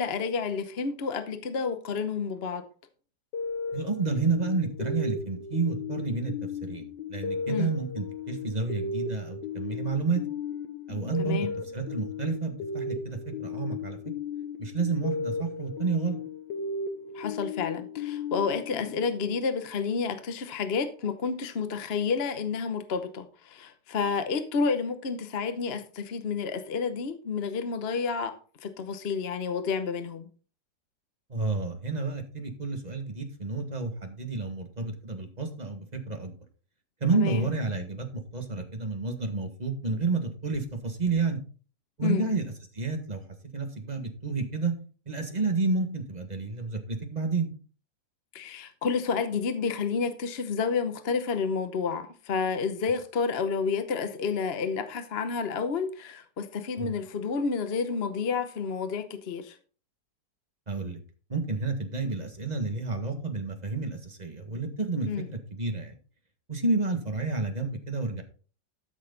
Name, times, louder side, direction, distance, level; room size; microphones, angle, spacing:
voice 1, 0.0-2.6 7.5-7.7 11.2-11.5 17.1-28.3 28.6-30.3 37.1-37.5 42.0-42.3 48.3-59.6 63.2-63.3 65.1-65.3, left 5 dB, 45° left, 0.9 m, -30 dB
sound 1, 3.3-19.7, left 4 dB, 80° left, 1.8 m, -36 dB
voice 2, 3.7-6.3 6.6-10.2 10.9-11.5 11.7-14.0 14.6-16.2 31.3-36.3 37.0-41.4 42.0-42.4 42.7-43.2 43.5-44.7 45.0-47.5 56.8-56.9 60.7-61.0 61.3-66.0 66.5-68.2, right 4 dB, 25° right, 1.6 m, -30 dB
13.0 x 6.4 x 3.9 m
omnidirectional pair, 2.0 m